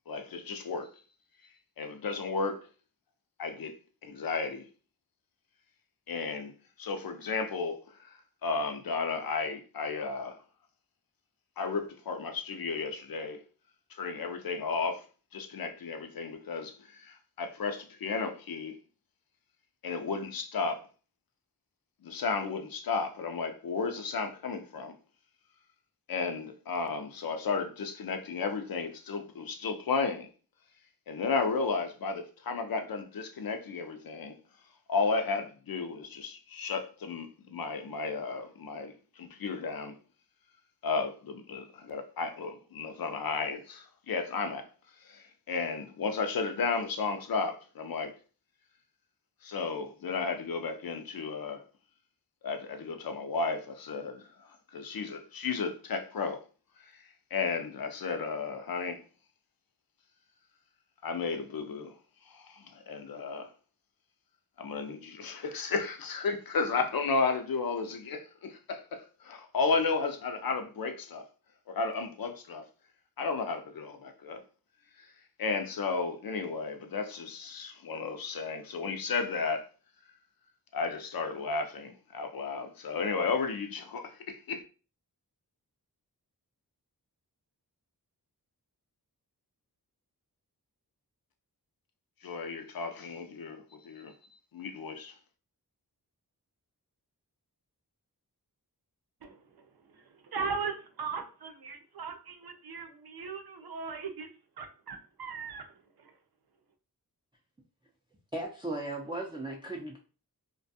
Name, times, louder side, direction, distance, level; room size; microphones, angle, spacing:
voice 1, 0.1-0.9 1.8-2.7 3.4-3.8 4.0-4.7 6.1-6.5 6.8-10.4 11.6-13.4 13.9-15.1 15.3-18.7 19.8-20.9 22.0-24.9 26.1-30.3 31.1-34.3 34.9-40.0 40.8-44.7 45.0-48.1 49.4-51.6 52.4-54.3 54.7-56.5 56.8-59.0 61.0-61.9 62.3-63.5 64.6-71.3 71.7-72.6 73.2-74.4 75.0-75.1 75.4-79.7 80.7-84.6 92.2-94.1 94.5-95.2, left 4 dB, 65° left, 0.5 m, -33 dB
voice 2, 99.2-104.3 104.6-105.7 106.0-106.1, right 5 dB, 70° right, 0.6 m, -39 dB
voice 3, 108.3-110.0, right 2 dB, 10° right, 0.5 m, -36 dB
2.4 x 2.2 x 2.6 m
wide cardioid pair, 45°, 38 cm